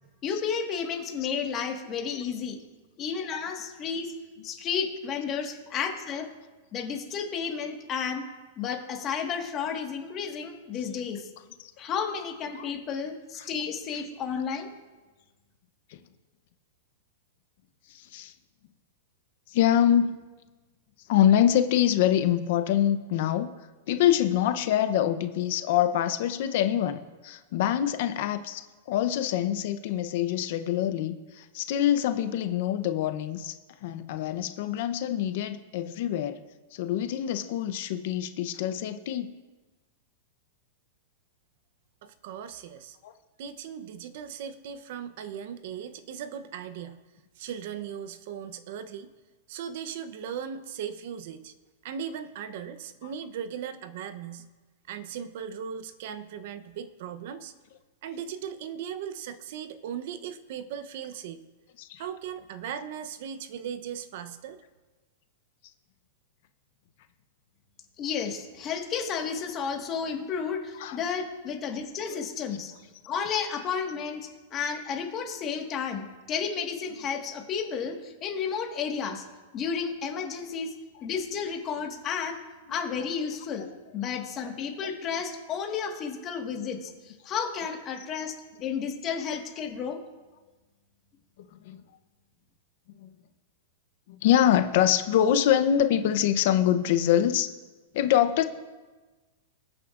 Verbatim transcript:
U P I payments made life very easy. Even our street, street vendors accept the digital payment and but a cyber fraud is increasing these days. How many can people stay safe online? Yeah, online safety is very important now. People should not share the O T Ps or passwords with anyone. Banks and apps also send safety messages regularly. Still, some people ignore the warnings, and awareness programs are needed everywhere. So, do you think the schools should teach digital safety? Of course, yes. Teaching digital safety from a young age is a good idea. Children use phones early, so they should learn safe usage. And even adults need regular awareness, and simple rules can prevent big problems. And Digital India will succeed only if people feel safe. How can awareness reach villages faster? Yes, healthcare services also improved that with the digital systems, online appointments and a report save time. Telemedicine helps a people in remote areas during emergencies. Digital records and are very useful, but some people trust only a physical visits. How can a trust in digital healthcare grow? Yeah, trust grows when the people seek some good results. If doctors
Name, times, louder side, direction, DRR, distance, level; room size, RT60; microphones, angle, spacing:
voice 1, 0.2-2.6 3.0-4.1 4.4-6.3 6.7-8.2 8.6-11.3 11.8-14.7 68.0-72.7 73.1-79.2 79.5-80.7 81.0-82.4 82.7-88.3 88.6-90.0, left 6 dB, 25° left, 2 dB, 1.5 m, -32 dB
voice 2, 17.9-18.3 19.5-20.1 21.1-23.5 23.9-36.4 36.7-39.3 43.0-43.1 53.0-53.1 61.8-62.0 70.8-71.0 72.1-72.2 80.1-80.2 91.6-91.8 93.0-93.1 94.1-97.5 97.9-98.4, left 10 dB, 55° left, 9 dB, 0.6 m, -25 dB
voice 3, 42.0-43.0 43.4-47.0 47.4-49.1 49.5-51.5 51.8-54.5 54.9-57.5 58.0-61.4 62.0-64.6, right 8 dB, 55° right, 12 dB, 0.7 m, -38 dB
21.0 x 8.9 x 2.5 m, 1.3 s
supercardioid pair, 160°, 0 cm